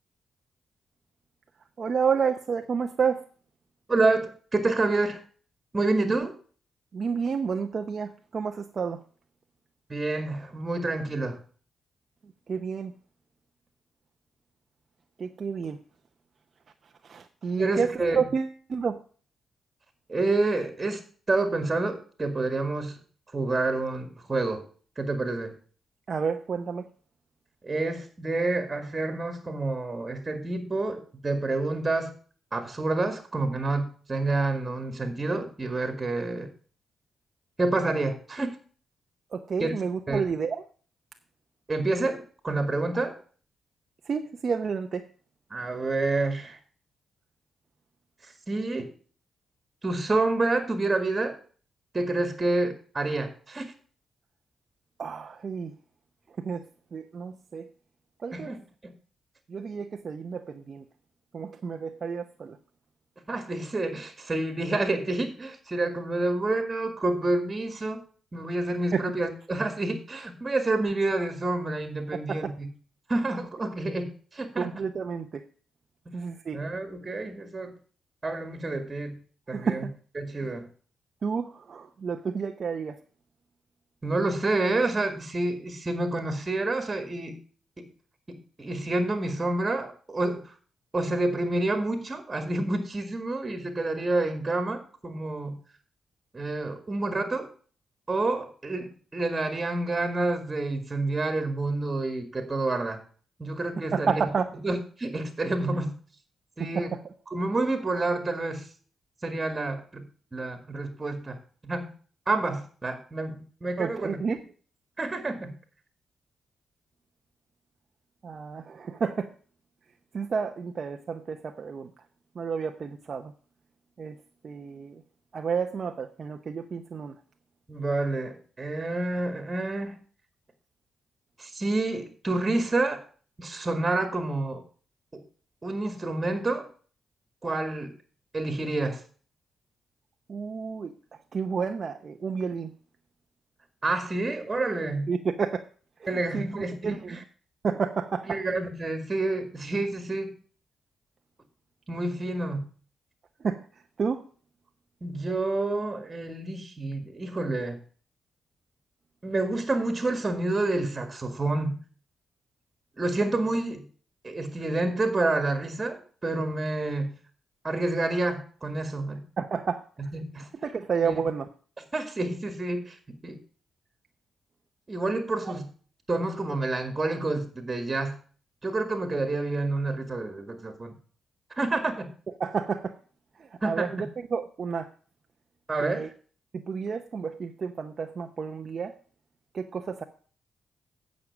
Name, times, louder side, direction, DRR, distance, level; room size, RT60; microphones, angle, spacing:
voice 1, 1.8-3.3 6.0-6.1 6.9-9.0 12.5-12.9 15.2-15.8 17.0-19.0 26.1-26.9 39.3-40.6 44.0-45.0 55.0-55.8 56.4-56.7 56.9-57.7 58.2-58.5 59.5-60.8 61.3-62.6 68.9-69.0 72.3-72.5 74.6-75.4 76.1-76.6 79.5-79.9 80.4-80.5 81.2-83.0 103.9-104.5 106.6-107.0 113.8-114.4 118.2-119.3 120.1-121.9 122.3-123.3 124.0-125.0 125.3-127.1 140.3-142.7 145.1-145.7 146.0-146.4 146.8-147.2 147.6-148.4 153.4-153.7 154.0-154.3 169.4-169.8 170.6-171.5 175.4-175.5 182.4-183.0 183.4-184.9 185.8-186.1 186.5-189.0 189.5-190.0, right 6 dB, 50° right, 5 dB, 0.8 m, -30 dB
voice 2, 3.9-5.2 5.7-6.3 9.9-11.4 17.6-18.2 20.1-21.0 21.3-23.0 23.3-24.6 25.0-25.5 27.6-32.1 32.5-36.5 37.6-38.5 39.6-39.7 40.1-40.2 41.7-43.2 45.5-46.6 48.2-48.9 49.8-51.3 51.9-53.7 58.3-58.9 63.3-68.0 68.3-72.7 73.1-74.7 76.1-76.2 76.5-77.7 78.2-79.2 79.5-79.9 80.2-80.7 84.0-87.4 87.8-87.9 88.3-90.5 90.9-95.6 96.3-97.5 98.1-103.0 103.4-104.1 104.6-106.0 106.6-106.9 107.3-108.7 109.2-110.0 110.3-111.9 112.3-114.2 115.0-115.5 127.7-130.0 131.4-133.0 133.4-134.6 135.1-135.2 135.6-136.7 137.4-137.9 138.3-139.0 143.8-145.1 146.1-147.2 148.3-150.3 151.9-152.6 155.0-157.8 159.2-161.8 163.0-163.8 164.2-167.1 167.6-169.2 170.1-170.5 171.0-171.2 171.9-173.0 173.2-173.4 174.9-175.6 176.1-178.2 178.6-180.9 181.6-182.1 183.6-183.9 185.7-186.1, right 2 dB, 25° right, 7 dB, 2.0 m, -28 dB
8.9 x 6.4 x 5.9 m, 0.41 s
cardioid pair, 70°, 0 cm